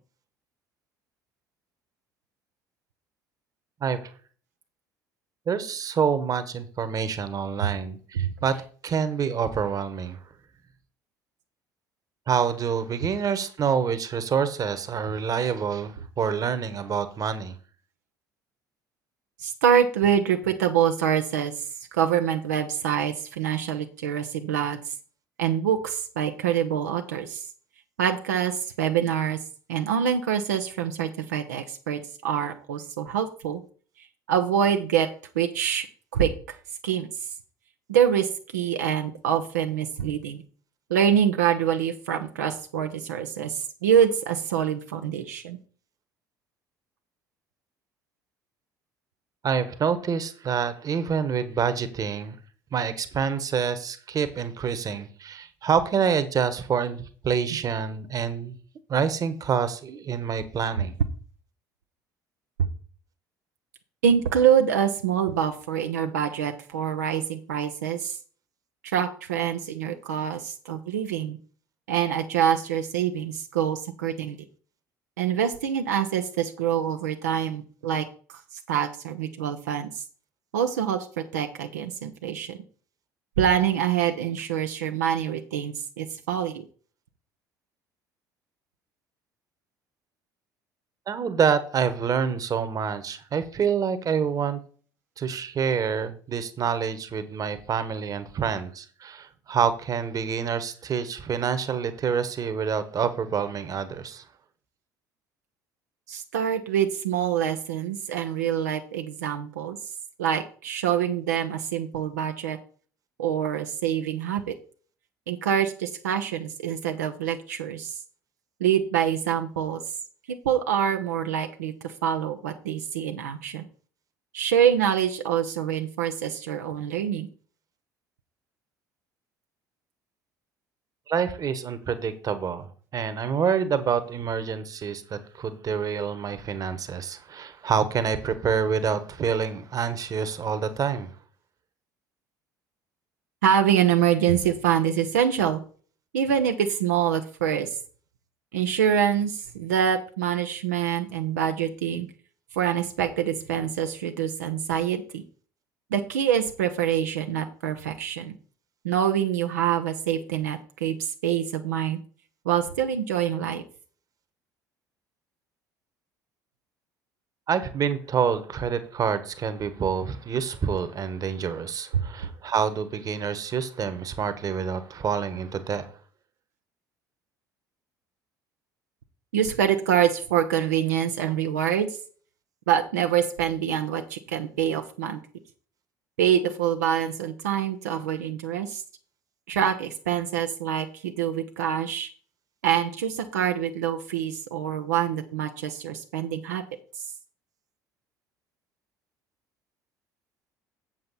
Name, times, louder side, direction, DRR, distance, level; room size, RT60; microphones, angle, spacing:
voice 1, 3.8-4.1 5.5-8.6 8.8-10.2 12.3-17.5 49.4-52.3 52.7-58.6 58.9-60.9 91.1-94.6 95.2-104.2 131.1-141.1 167.5-175.9, right 7 dB, 40° right, 11 dB, 1.2 m, -27 dB
voice 2, 19.4-21.6 21.9-24.8 25.4-27.4 28.0-29.4 29.7-33.6 34.3-35.1 35.4-35.9 36.1-36.3 36.8-37.1 37.9-40.4 40.9-45.6 64.0-68.2 68.8-71.4 71.9-74.4 75.2-78.0 78.7-80.0 80.5-81.1 81.3-82.6 83.4-86.6 106.1-109.8 110.2-112.6 113.2-114.5 115.3-117.9 118.6-119.8 120.4-123.7 124.3-127.3 143.4-145.6 146.1-147.7 148.5-152.1 152.5-155.2 155.9-158.4 158.8-162.0 162.5-163.6 179.3-181.9 182.7-185.2 186.2-188.8 189.5-192.1 192.6-196.6, right 9 dB, 80° right, 5 dB, 0.6 m, -25 dB
7.6 x 7.3 x 4.1 m, 0.42 s
hypercardioid pair, 60°, 9 cm